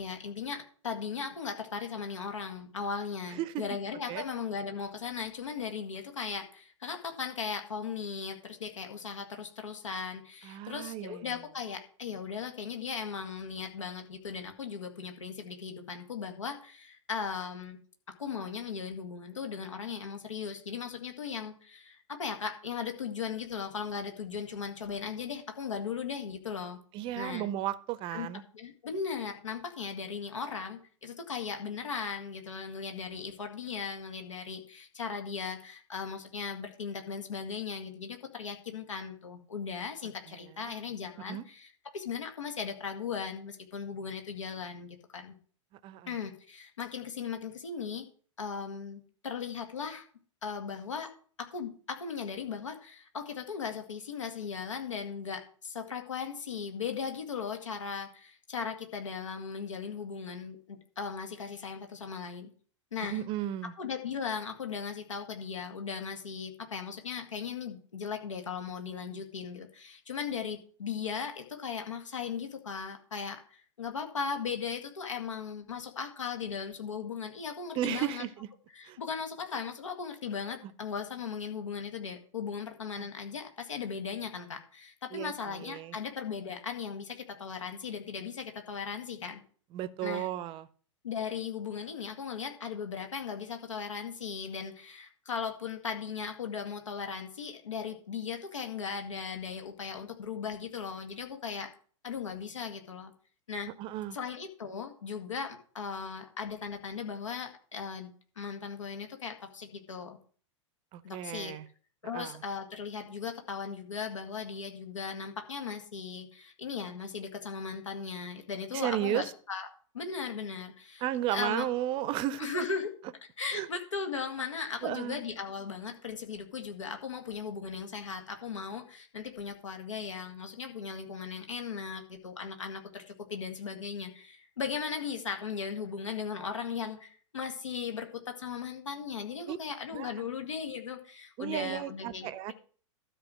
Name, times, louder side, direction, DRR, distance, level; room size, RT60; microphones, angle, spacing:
voice 1, 0.0-17.8 18.1-26.8 27.2-27.5 28.1-28.3 28.5-45.3 46.1-48.1 48.4-50.1 50.4-51.1 51.4-62.5 62.9-63.2 63.6-78.2 78.8-89.4 90.0-90.3 91.0-101.7 102.0-103.1 103.5-103.7 104.1-110.2 111.0-111.5 112.0-119.7 119.9-121.0 121.3-121.7 122.4-122.9 123.4-142.5, left 6 dB, 75° left, 4 dB, 1.9 m, -37 dB
voice 2, 3.3-3.6 4.1-4.2 10.4-11.3 26.9-28.4 40.6-40.7 41.3-41.4 45.8-46.1 63.0-63.7 77.8-78.5 78.8-79.0 83.0-83.1 85.1-85.3 85.6-86.0 89.7-90.7 103.8-104.2 110.9-111.7 112.1-112.4 118.7-119.3 121.0-122.5 123.5-123.7 124.8-125.2 139.5-139.6 139.9-140.1 141.4-142.5, right 13 dB, 30° right, 17 dB, 0.7 m, -34 dB
12.5 x 4.9 x 6.2 m, 0.43 s
figure-of-eight pair, 100°, 16 cm